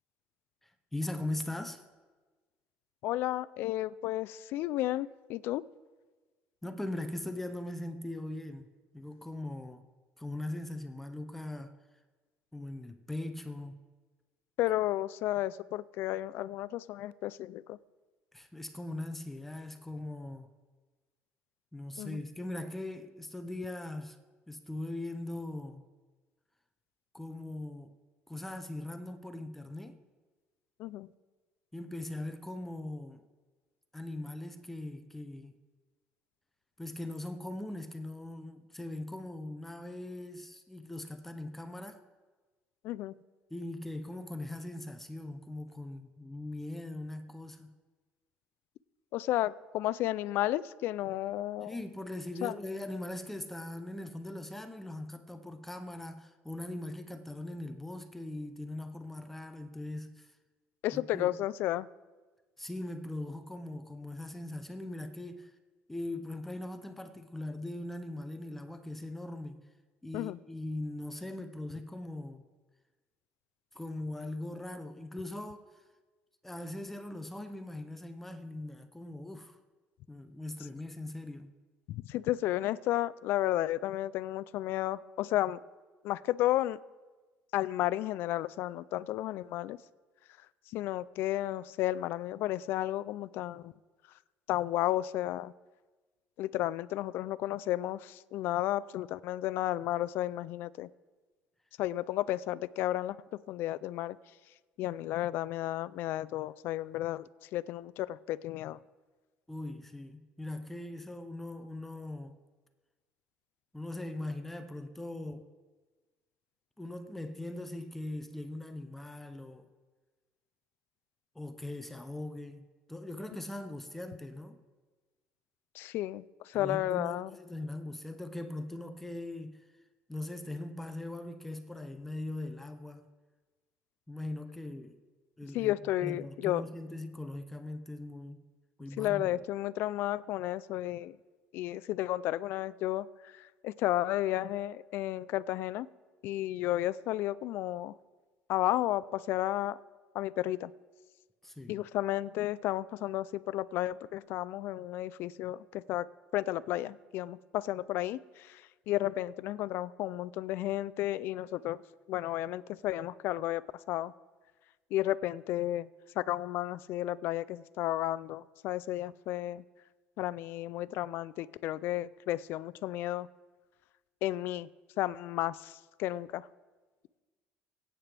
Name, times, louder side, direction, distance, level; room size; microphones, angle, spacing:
voice 1, 0.6-1.8 6.6-9.8 10.2-11.7 12.5-13.8 18.3-20.5 21.7-24.2 24.5-25.8 27.1-27.9 28.3-30.0 31.7-33.2 33.9-35.6 36.8-42.0 43.5-47.7 51.6-60.3 60.9-61.3 62.6-65.5 65.9-69.7 70.0-72.4 73.7-75.7 76.4-79.6 80.1-81.5 109.5-112.4 113.7-115.5 116.8-119.7 121.3-124.6 126.5-129.6 130.1-133.0 134.1-135.0 135.4-138.4 138.8-139.3 151.4-151.8, left 1 dB, 5° left, 0.6 m, -40 dB
voice 2, 3.0-5.6 14.6-17.8 22.0-22.2 30.8-31.1 42.8-43.1 49.1-51.8 52.4-52.5 60.8-61.9 70.1-70.4 81.9-85.6 86.0-86.8 87.5-89.8 90.7-93.7 94.5-95.5 96.4-100.9 101.8-104.2 104.8-108.8 125.7-127.4 135.5-136.6 139.0-141.2 141.5-145.9 146.2-147.9 148.5-149.8 150.1-150.7 151.7-156.1 156.3-161.8 162.1-164.1 164.9-165.9 166.2-169.6 170.2-173.3 174.2-174.7 175.0-176.5, left 14 dB, 65° left, 0.4 m, -33 dB
22.5 x 8.8 x 3.4 m
cardioid pair, 165°, 4 cm